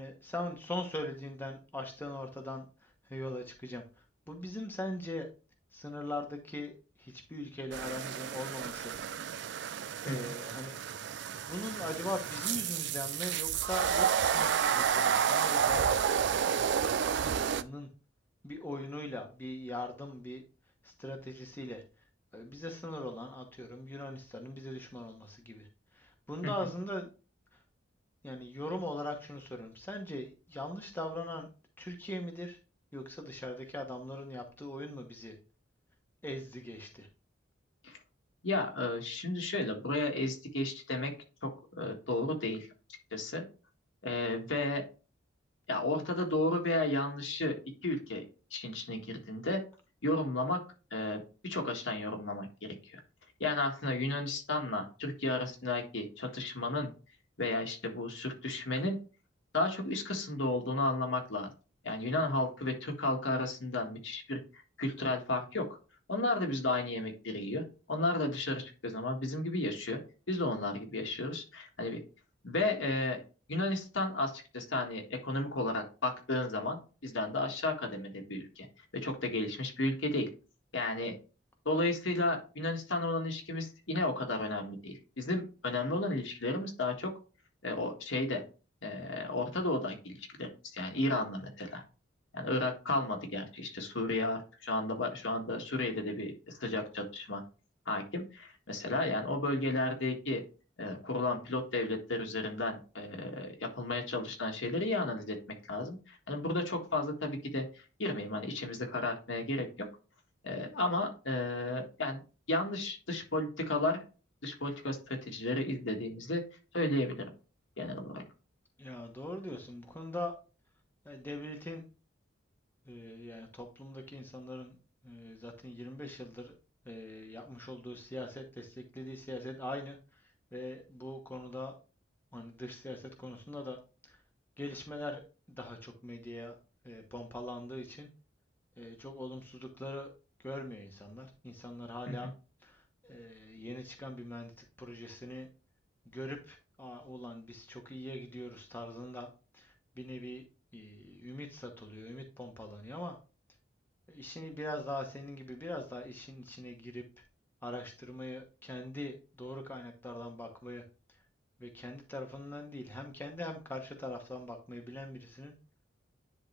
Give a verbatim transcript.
Sen son söylediğinden, açtığın ortadan yola çıkacağım. Bu bizim sence sınırlardaki hiçbir ülkeyle aramızın olmaması, e, hani bunun acaba bizim yüzümüzden mi yoksa yurt dışındaki Amerika'nın bir oyunuyla, bir yardım, bir stratejisiyle e, bize sınır olan atıyorum Yunanistan'ın bize düşman olması gibi. Bunda aslında yani yorum olarak şunu soruyorum. Sence yanlış davranan Türkiye midir yoksa dışarıdaki adamların yaptığı oyun mu bizi ezdi geçti? Ya e, şimdi şöyle buraya ezdi geçti demek çok e, doğru değil açıkçası. E, ve ya ortada doğru veya yanlışı iki ülke işin içine girdiğinde yorumlamak e, birçok açıdan yorumlamak gerekiyor. Yani aslında Yunanistan'la Türkiye arasındaki çatışmanın veya işte bu sürtüşmenin daha çok üst kısımda olduğunu anlamak lazım. Yani Yunan halkı ve Türk halkı arasında müthiş bir kültürel fark yok. Onlar da bizde aynı yemekleri yiyor. Onlar da dışarı çıktığı zaman bizim gibi yaşıyor. Biz de onlar gibi yaşıyoruz. Hani bir, ve e, Yunanistan açıkçası hani ekonomik olarak baktığın zaman bizden de aşağı kademede bir ülke. Ve çok da gelişmiş bir ülke değil. Yani dolayısıyla Yunanistan'la olan ilişkimiz yine o kadar önemli değil. Bizim önemli olan ilişkilerimiz daha çok e, o şeyde e, Orta Doğu'daki ilişkilerimiz. Yani İran'la mesela. Yani Irak kalmadı gerçi işte Suriye şu anda şu anda Suriye'de de bir sıcak çatışma hakim. Mesela yani o bölgelerdeki e, kurulan pilot devletler üzerinden e, yapılmaya çalışılan şeyleri iyi analiz etmek lazım. Yani burada çok fazla tabii ki de girmeyeyim. Hani içimizde karartmaya gerek yok. E, ama e, yani yanlış dış politikalar, dış politika stratejileri izlediğimizi söyleyebilirim genel olarak. Ya doğru diyorsun. Bu konuda e, devletin e, yani toplumdaki insanların e, zaten yirmi beş yıldır e, yapmış olduğu siyaset, desteklediği siyaset aynı ve bu konuda hani dış siyaset konusunda da gelişmeler daha çok medyaya e, pompalandığı için e, çok olumsuzlukları görmüyor insanlar. İnsanlar hala e, yeni çıkan bir mühendislik projesini görüp olan biz çok iyiye gidiyoruz tarzında bir nevi e, ümit satılıyor, ümit pompalanıyor ama işini biraz daha senin gibi biraz daha işin içine girip araştırmayı, kendi doğru kaynaklardan bakmayı ve kendi tarafından değil hem kendi hem karşı taraftan bakmayı bilen birisinin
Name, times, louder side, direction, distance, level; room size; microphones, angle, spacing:
voice 1, 0.0-2.7 3.1-3.8 4.3-5.3 5.7-8.9 10.0-10.7 11.4-15.9 17.2-17.9 18.4-20.4 20.8-21.8 22.3-25.7 25.9-27.1 28.2-31.5 31.8-32.6 32.9-35.3 36.2-37.1 118.8-120.3 121.0-121.8 122.9-124.8 125.0-126.6 126.9-130.0 130.5-131.7 132.3-133.8 134.6-135.2 135.5-136.6 136.8-138.1 138.8-140.1 140.4-142.3 142.6-142.7 143.0-145.5 146.1-150.4 150.7-153.2 154.1-157.0 157.6-160.8 161.6-165.5, left 1 dB, 10° left, 1.1 m, -41 dB
sound 1, 7.7-17.6, right 8 dB, 65° right, 0.4 m, -30 dB
voice 2, 38.4-41.1 41.4-42.7 43.1-43.4 44.0-44.8 45.7-47.5 47.8-48.2 48.5-49.6 50.0-50.6 50.9-53.0 53.4-56.9 57.4-59.0 59.5-61.5 61.8-64.4 64.8-65.6 66.1-70.0 70.3-72.0 72.4-73.2 73.5-78.7 78.9-80.3 80.7-81.1 81.6-87.1 87.6-88.4 88.8-91.8 92.3-97.4 97.8-100.4 100.8-105.4 105.7-107.6 108.0-109.7 110.4-112.2 112.5-114.0 114.4-116.4 116.7-117.2 117.8-118.2 142.1-142.3, left 2 dB, 75° left, 1.7 m, -33 dB
10.0 x 3.8 x 3.3 m
head